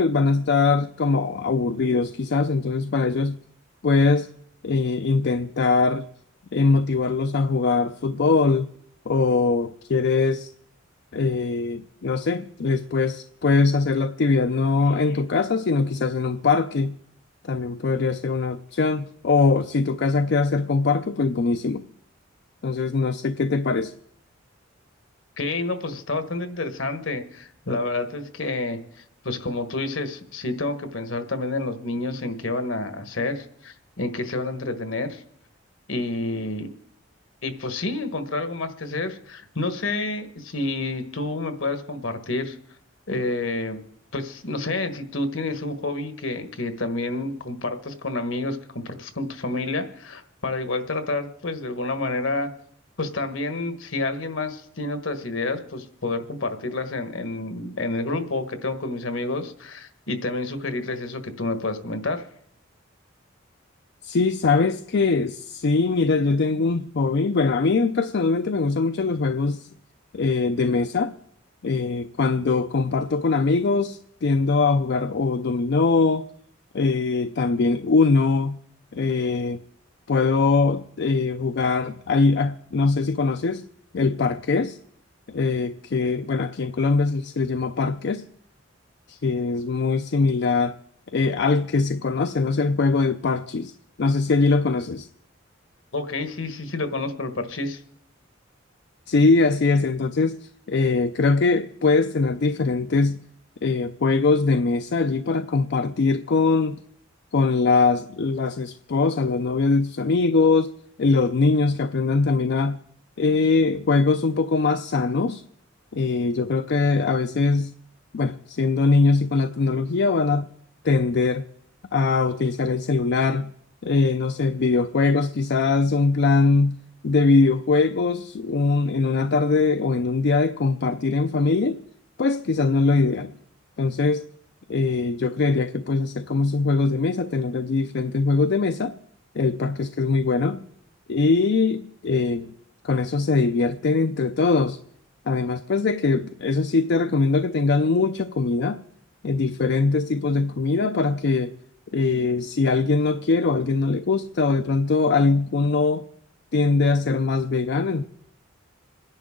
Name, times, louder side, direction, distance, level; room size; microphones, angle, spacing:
voice 1, 0.0-3.4 3.8-4.3 4.6-6.0 6.5-8.7 9.1-10.5 11.1-16.9 17.5-21.8 22.6-23.9 64.0-69.7 70.1-71.2 71.6-76.3 76.7-78.6 78.9-79.6 80.1-83.6 83.9-84.8 85.3-88.2 89.1-90.8 91.1-93.7 94.0-95.1 99.1-100.4 100.7-103.2 103.6-106.8 107.3-110.7 111.0-112.8 113.2-115.4 115.9-117.7 118.1-120.5 120.8-121.4 121.9-123.5 123.8-126.8 127.0-131.8 132.2-133.3 133.8-134.3 134.7-138.9 139.4-140.6 141.1-142.5 142.8-144.8 145.3-148.8 149.2-151.5 151.9-156.0 156.5-158.0, left 4 dB, 60° left, 0.5 m, -22 dB
voice 2, 25.4-28.8 29.2-35.2 35.9-36.7 37.4-42.6 43.1-43.8 44.1-52.5 53.0-62.3 95.9-97.8, left 2 dB, 75° left, 1.4 m, -29 dB
27.5 x 10.5 x 3.7 m
head